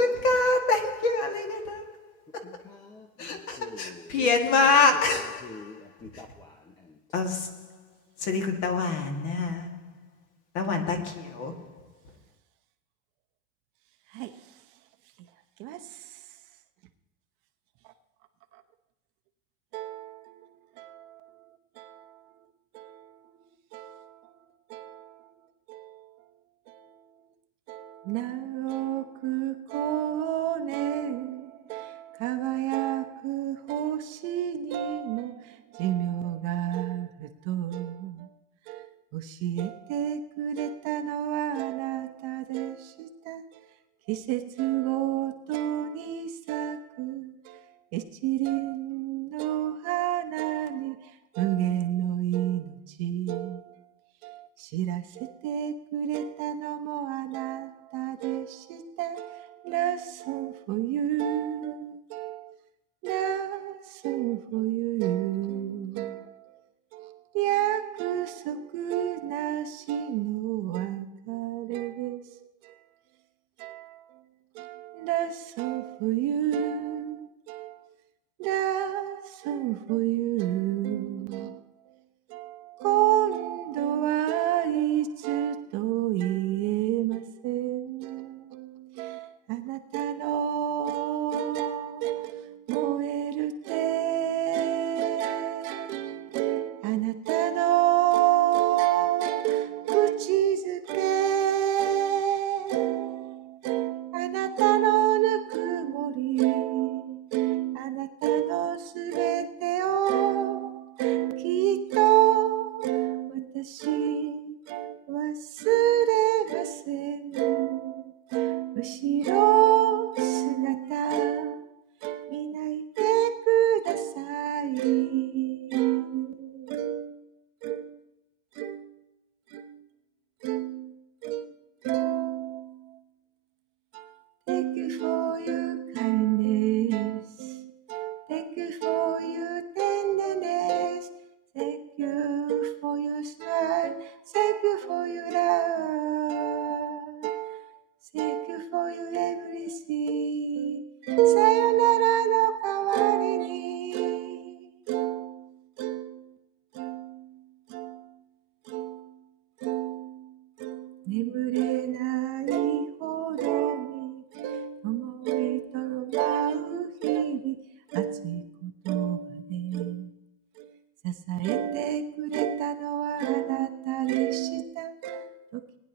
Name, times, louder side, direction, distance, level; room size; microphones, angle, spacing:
voice 1, 0.0-2.0 3.2-5.7 6.1-6.2 7.1-7.8 8.2-9.8 10.5-11.7, left 3 dB, 45° left, 2.1 m, -26 dB
voice 2, 2.4-7.0, left 3 dB, 10° left, 0.4 m, -46 dB
voice 3, 19.7-20.4 20.8-21.2 21.8-22.1 22.7-23.1 23.7-24.1 24.7-25.1 25.7-26.0 26.7-26.9 27.7-38.3 38.7-38.9 39.1-43.6 44.1-47.6 47.9-51.0 51.3-53.7 54.2-62.5 63.0-66.5 66.9-72.2 73.6-74.2 74.5-77.8 78.4-81.6 82.3-121.6 122.0-127.2 127.6-128.0 128.6-128.9 129.5-129.8 130.4-130.9 131.2-131.5 131.8-133.0 133.9-134.1 134.5-141.1 141.5-147.7 148.1-155.5 155.8-156.2 156.7-157.3 157.7-158.1 158.7-159.1 159.6-160.3 160.6-167.6 167.9-170.1 170.6-170.7 171.0-175.6, right 12 dB, 40° right, 0.8 m, -28 dB
19.0 x 10.0 x 2.9 m
supercardioid pair, 155°, 41 cm